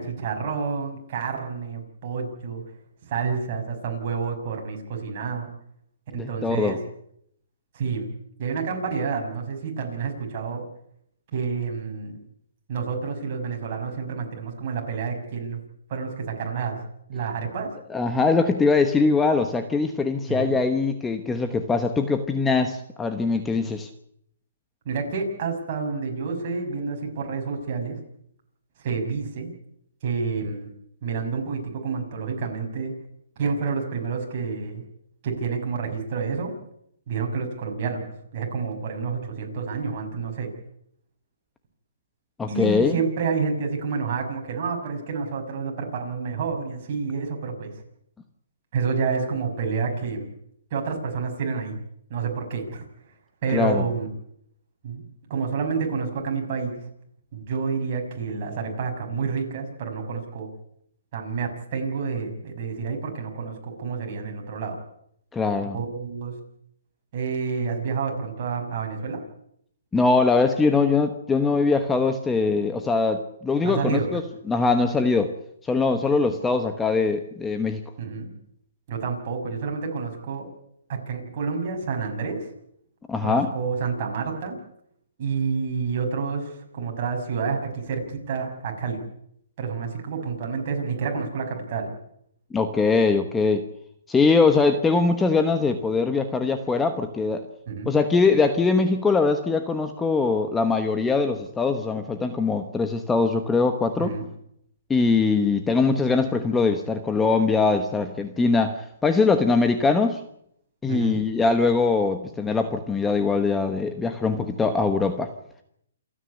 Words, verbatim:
chicharrón, carne, pollo, salsas, hasta un huevo de codorniz cocinado. De Entonces, todo. sí, y hay una gran variedad. No sé si también has escuchado que mm, nosotros y los venezolanos siempre mantenemos como en la pelea de quién fueron los que sacaron las, las arepas. Ajá, es lo que te iba a decir igual, o sea, ¿qué diferencia hay Sí. ahí? ¿Qué, qué es lo que pasa? ¿Tú qué opinas? A ver, dime qué dices. Mira que hasta donde yo sé, viendo así por redes sociales, se dice que mirando un poquitico como antológicamente, quién fueron los primeros que, que tiene como registro de eso, dijeron que los colombianos, ya como por ahí unos ochocientos años, antes no sé. Ok. Y siempre hay gente así como enojada, como que no, pero es que nosotros lo preparamos mejor y así y eso, pero pues eso ya es como pelea que, que otras personas tienen ahí, no sé por qué. Claro. Pero como solamente conozco acá mi país, yo diría que las arepas acá muy ricas, pero no conozco, o sea, me abstengo de, de- de decir ahí porque no conozco cómo serían en otro lado. Claro. ¿Vos eh, has viajado de pronto a, a Venezuela? No, la verdad es que yo no, yo no, yo no he viajado este, o sea, lo ¿No único has que conozco salido? es, ajá, no he salido, solo, solo los estados acá de, de México. Ujú. Yo tampoco, yo solamente conozco acá en Colombia San Andrés, Ajá, conozco Santa Marta y otros como otras ciudades aquí cerquita a Cali, pero son así como puntualmente eso, ni siquiera conozco la capital. ok, ok. Sí, o sea, tengo muchas ganas de poder viajar ya afuera porque, o Ujú. sea, aquí de, de aquí de México la verdad es que ya conozco la mayoría de los estados, o sea, me faltan como tres estados, yo creo, cuatro. Ujú. Y tengo muchas ganas, por ejemplo, de visitar Colombia, de visitar Argentina, países latinoamericanos Ujú. y ya luego pues, tener la oportunidad igual ya de viajar un poquito a Europa.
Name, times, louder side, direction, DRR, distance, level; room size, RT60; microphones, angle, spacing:
voice 1, 0.0-2.6 3.0-5.5 6.1-6.8 7.7-8.1 8.4-10.6 11.3-12.2 12.7-15.6 15.9-16.8 17.1-17.7 20.3-20.5 24.8-28.0 28.8-29.5 30.0-30.7 31.0-32.9 33.4-34.8 35.2-36.5 37.1-38.0 38.3-40.5 42.5-47.8 48.7-50.3 50.7-51.7 52.1-52.8 53.4-54.1 54.8-55.0 55.3-56.9 57.3-60.5 61.1-64.8 65.7-66.3 67.1-69.2 73.6-74.2 78.0-78.3 78.9-80.5 80.9-82.5 83.2-84.6 85.2-89.0 89.6-91.9 97.7-97.9 104.0-104.3 110.9-111.2, right 5 dB, 40° right, 1 dB, 6.1 m, -29 dB
voice 2, 6.1-6.8 17.9-23.9 42.4-43.0 53.5-53.8 65.3-65.8 69.9-75.3 75.7-77.8 83.1-83.5 92.5-93.6 94.1-97.4 97.9-104.1 104.9-110.2 110.8-115.3, left 4 dB, 10° left, 7 dB, 1.1 m, -22 dB
28.0 x 9.9 x 9.7 m, 0.72 s
hypercardioid pair, 155°, 0 cm